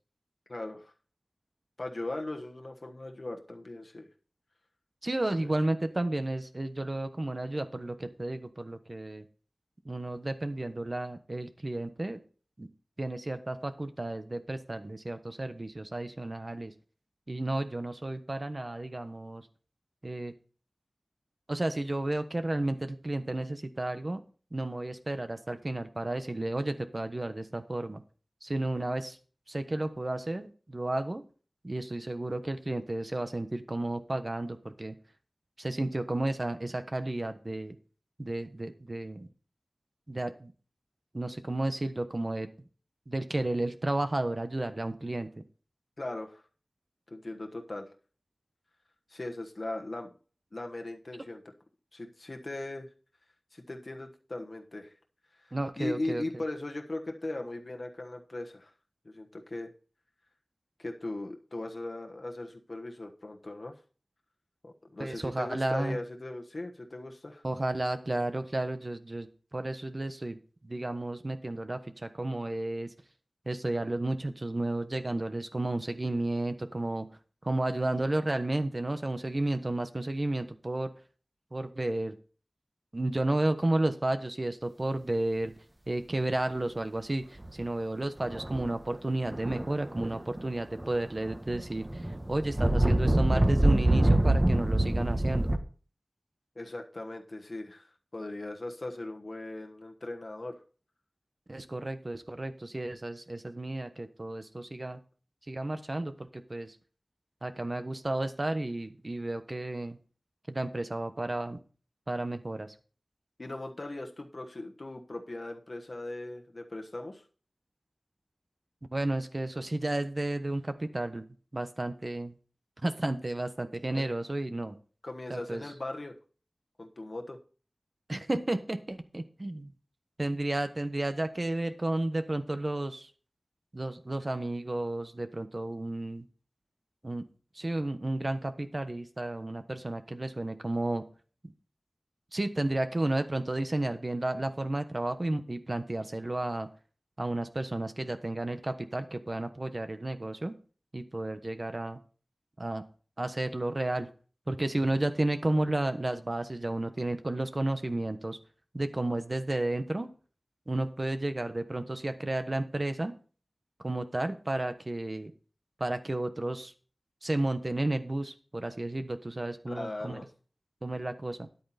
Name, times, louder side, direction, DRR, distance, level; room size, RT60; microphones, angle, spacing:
voice 1, 0.5-0.9 1.8-4.1 5.4-5.5 46.0-46.4 47.1-47.9 49.1-50.1 50.5-51.4 51.9-52.9 53.5-54.9 55.8-58.7 59.0-59.7 60.8-63.8 64.6-67.4 96.5-97.9 98.1-100.6 113.4-117.2 124.0-124.1 125.0-126.1 126.8-127.4 169.7-170.2, left 2 dB, 60° left, 3 dB, 1.3 m, -39 dB
voice 2, 5.0-9.2 9.8-12.2 12.6-12.7 13.0-16.7 17.3-19.5 20.0-20.3 21.5-24.2 24.5-28.0 28.4-29.2 29.5-31.2 31.6-34.9 35.6-37.8 38.2-39.3 40.1-40.5 41.1-42.5 43.1-45.3 55.5-56.2 65.0-66.0 67.4-69.3 69.5-70.4 70.6-72.9 73.5-77.1 77.4-80.9 81.5-82.2 82.9-85.5 85.9-95.5 101.5-105.0 105.5-106.7 107.4-110.0 110.5-111.6 112.1-112.7 118.9-121.2 121.5-122.3 122.8-124.8 125.3-125.6 128.1-129.7 130.2-133.1 133.7-136.2 137.0-137.2 137.5-141.0 142.3-146.7 147.2-150.5 150.9-152.0 152.6-152.8 153.2-154.1 154.5-158.4 158.7-160.1 160.7-163.1 163.8-165.3 165.8-166.7 167.2-170.2 170.8-171.5, right 2 dB, 45° right, 8 dB, 1.2 m, -32 dB
sound 1, 87.4-87.7 88.2-88.7 89.3-90.5 90.8-95.6, right 1 dB, 25° right, 1.4 m, -26 dB
10.5 x 8.5 x 4.2 m, 0.39 s
wide cardioid pair, 55°, 0 cm